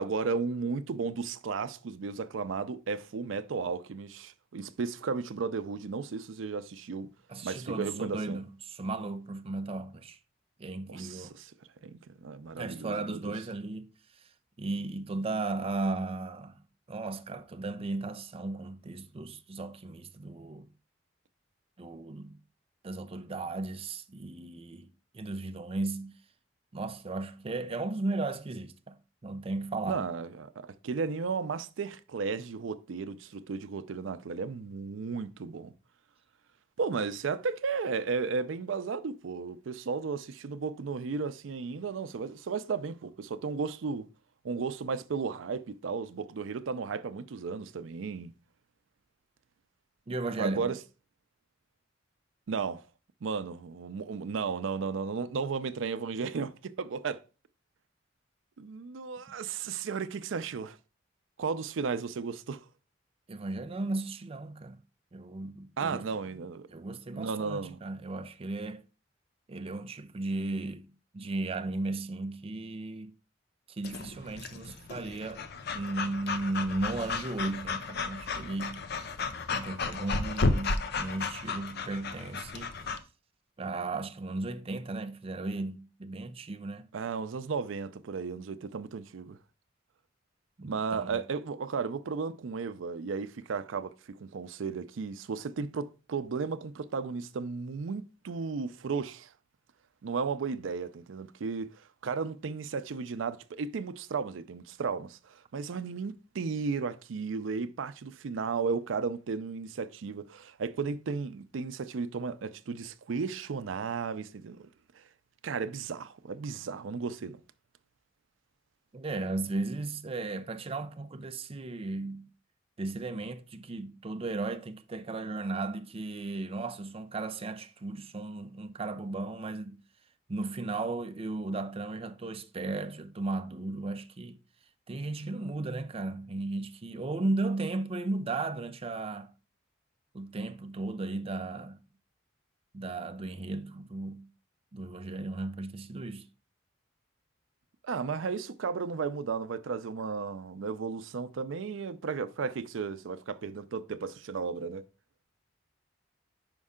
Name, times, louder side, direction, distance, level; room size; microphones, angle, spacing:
voice 1, 0.0-7.1 7.4-8.4 10.9-11.5 11.8-13.3 29.8-35.7 36.8-44.1 44.4-48.3 50.4-50.8 52.5-52.8 53.2-57.2 58.6-60.8 61.4-62.6 65.8-66.7 67.1-67.8 86.9-89.4 90.6-99.3 100.0-114.7 114.9-115.0 115.4-117.4 147.8-154.9, right 5 dB, 90° right, 0.4 m, -34 dB
voice 2, 7.3-10.2 10.6-11.3 12.6-13.9 14.6-16.6 16.9-20.7 21.8-22.4 22.8-26.1 26.7-29.0 29.2-30.0 50.1-50.7 63.3-64.8 65.1-66.0 66.3-66.4 66.7-68.8 69.5-73.1 73.7-75.4 75.7-78.9 79.5-82.7 83.6-86.9 90.6-91.2 118.9-122.3 122.8-129.8 130.3-134.4 134.9-139.3 140.1-141.8 142.7-144.3 144.7-146.3, right 2 dB, 30° right, 0.4 m, -35 dB
Breathing / Dog, 73.8-83.0, left 3 dB, 60° left, 0.6 m, -33 dB
5.3 x 5.2 x 3.6 m
head